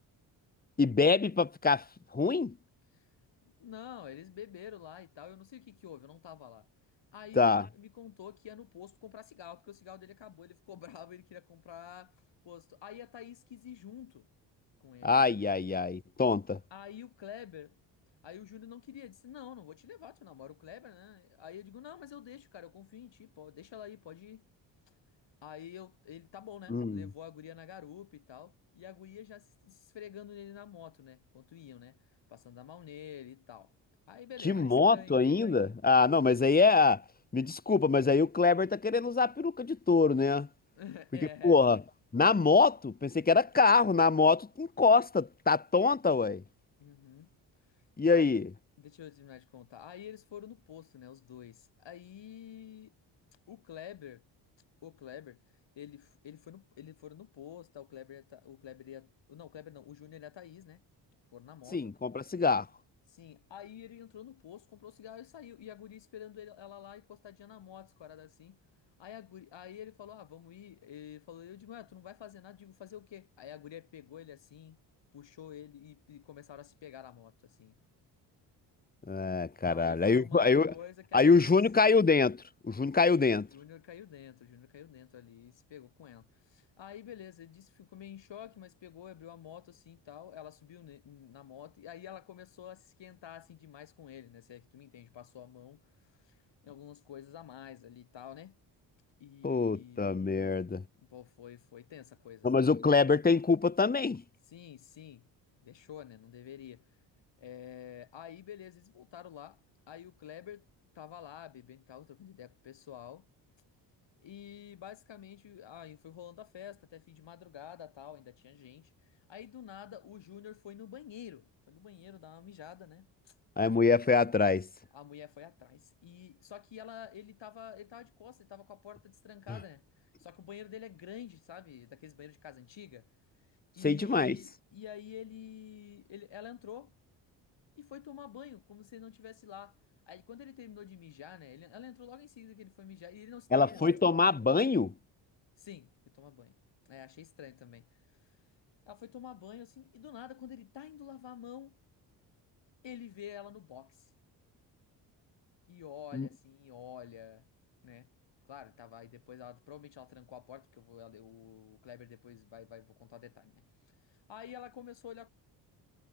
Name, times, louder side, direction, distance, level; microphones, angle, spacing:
voice 1, 0.8-1.8 2.1-2.5 7.3-7.6 15.0-16.6 26.7-27.1 34.4-37.0 37.3-40.5 41.4-41.8 42.1-46.4 48.0-48.5 61.7-62.7 79.1-80.7 81.1-83.5 99.4-100.8 102.4-104.2 123.6-124.7 133.8-134.4 143.5-144.9 156.1-156.3, left 4 dB, 20° left, 1.2 m, -25 dB
voice 2, 3.6-6.7 7.1-14.3 14.8-15.4 16.7-17.8 18.2-24.4 25.4-33.7 34.1-35.4 40.8-41.6 46.8-47.3 47.7-48.4 48.8-52.9 53.5-54.2 54.8-55.4 55.8-60.8 61.3-62.0 63.1-68.6 69.0-74.8 75.1-77.7 79.7-81.4 83.5-98.5 99.2-100.1 101.1-102.5 104.4-105.2 105.6-106.9 107.4-109.6 109.9-110.7 110.9-113.3 114.2-123.4 124.9-133.1 133.8-136.9 137.8-139.8 140.1-144.0 145.6-146.6 146.9-148.4 148.9-151.7 152.8-154.1 155.7-157.4 157.8-158.1 158.5-163.6 164.0-165.3, left 10 dB, 65° left, 5.7 m, -49 dB
supercardioid pair, 60°, 48 cm